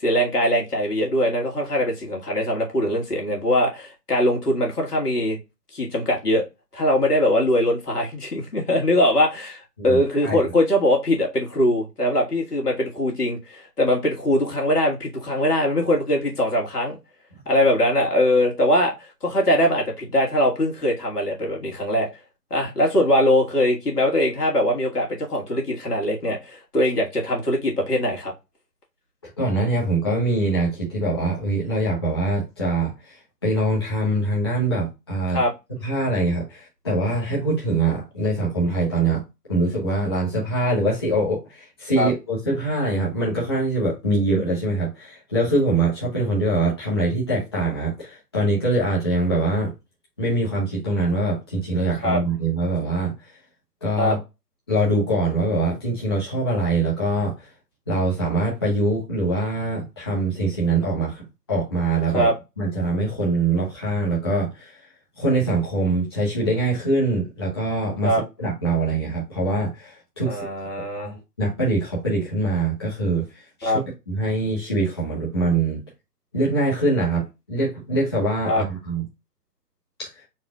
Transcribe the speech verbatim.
เสียแรงกายแรงใจไปเยอะด้วยนั่นก็ค่อนข้างจะเป็นสิ่งสำคัญในสำหรับพูดถึงเรื่องเสียเงินเพราะว่าการลงทุนมันค่อนข้างมีขีดจำกัดเยอะถ้าเราไม่ได้แบบว่ารวยล้นฟ้าจริงๆ นึกออกว่าเออคือคนคนชอบบอกว่าผิดอ่ะเป็นครูแต่สำหรับพี่คือมันเป็นครูจริงแต่มันเป็นครูทุกครั้งไม่ได้มันผิดทุกครั้งไม่ได้มันไม่ควรเกินผิดสองสามครั้งอะไรแบบนั้นอ่ะเออแต่ว่าก็เข้าใจได้มันอาจจะผิดได้ถ้าเราเพิ่งเคยทำอะไรเป็นแบบนี้ครั้งแรกอ่ะแล้วส่วนวาโลเคยคิดไหมว่าตัวเองถ้าแบบว่ามีโอกาสเป็นเจ้าของธุรกิจขนาดเล็กเนี่ยตัวเองอยากจะทำธุรกิจประเภทไหนครับก่อนหน้านี้ผมก็มีแนวคิดที่แบบว่าเอ้ยเราอยากแบบว่าจะไปลองทำทางด้านแบบอ่าครับเสื้อผ้าอะไรอย่างเงี้ยครับแต่ว่าให้พูดถึงอ่ะในสังคมไทยตอนเนี้ยผมรู้สึกว่าร้านเสื้อผ้าหรือว่าซีโอซีครับโอเสื้อผ้าอะไรครับมันก็ค่อนข้างที่จะแบบมีเยอะแล้วใช่ไหมครับแล้วคือผมอ่ะชอบเป็นคนที่แบบว่าทำอะไรที่แตกต่างอะครับตอนนี้ก็เลยอาจจะยังแบบว่าไม่มีความคิดตรงนั้นว่าแบบจริงๆเราอยากครับทำอะไรเพราะแบบว่าก็ครับรอดูก่อนว่าแบบว่าจริงๆเราชอบอะไรแล้วก็เราสามารถประยุกต์หรือว่าทำสิ่งสิ่งนั้นออกมาออกมาแล้วแบบครับมันจะทำให้คนรอบข้างแล้วก็คนในสังคมใช้ชีวิตได้ง่ายขึ้นแล้วก็คมารับซื้อประดับเราอะไรเงี้ยครับเพราะว่าทุกอ่สิ่งที่านักประดิษฐ์เขาประดิษฐ์ขึ้นมาก็คือช่วยครับทำให้ชีวิตของมนุษย์มันเรียกง่ายขึ้นนะครับเรียกเรียกซะว่าอ่าครับ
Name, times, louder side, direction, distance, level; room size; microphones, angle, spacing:
voice 1, 0.0-5.4 5.7-6.5 6.7-17.0 17.5-22.1 22.5-28.3 35.3-35.5 42.0-42.1 52.0-52.2 54.0-54.2 62.1-62.3 68.0-68.2 70.3-71.1 73.6-73.8 78.5-78.6, left 1 dB, 70° left, 1.8 m, -21 dB
voice 2, 9.8-10.4 29.4-35.4 35.8-39.2 39.5-49.7 50.2-53.1 53.8-54.2 54.7-57.5 57.9-61.2 61.5-62.3 62.6-64.8 65.2-70.5 70.9-75.8 76.3-79.0 80.0-80.1, right 2 dB, 15° left, 0.8 m, -23 dB
4.1 x 2.5 x 3.4 m
figure-of-eight pair, 150°, 49 cm